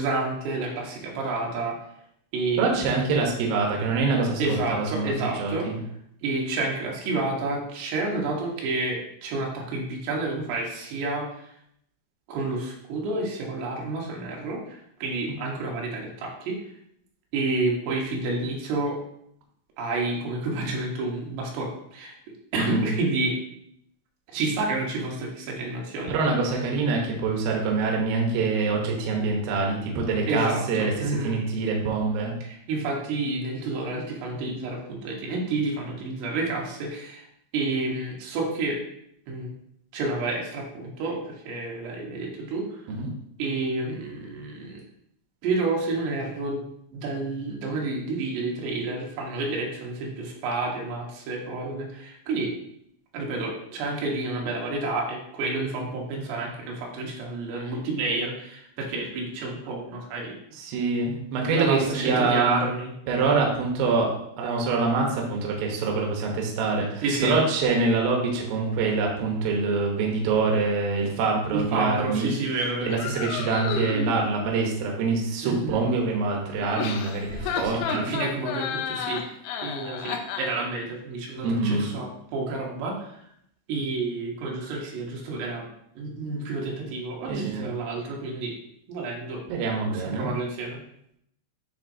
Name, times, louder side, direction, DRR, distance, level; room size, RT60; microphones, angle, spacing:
voice 1, 0.0-1.8 2.3-2.9 4.4-5.7 6.2-11.3 12.3-16.6 17.3-19.0 19.8-22.2 22.5-23.4 24.3-26.2 30.3-31.4 32.4-37.3 37.5-38.8 39.3-39.5 39.9-42.7 43.4-44.8 45.4-46.6 46.9-52.5 53.1-60.4 61.5-62.9 67.0-67.4 71.5-73.0 75.4-75.8 77.5-83.1 83.7-85.7 86.0-88.5 88.9-89.4 89.9-90.8, right 3 dB, 70° right, -2 dB, 2.9 m, -29 dB
voice 2, 2.6-5.8 22.6-22.9 26.1-32.3 43.0-43.1 60.5-62.6 63.1-64.1 64.4-72.3 72.8-78.1 81.4-81.9 87.3-87.7 89.5-90.3, right 4 dB, 85° right, 0 dB, 2.0 m, -25 dB
sound 1, 72.9-74.2 76.5-80.6, left 7 dB, 80° left, 2.8 m, -31 dB
10.0 x 3.7 x 2.7 m, 0.73 s
omnidirectional pair, 5.7 m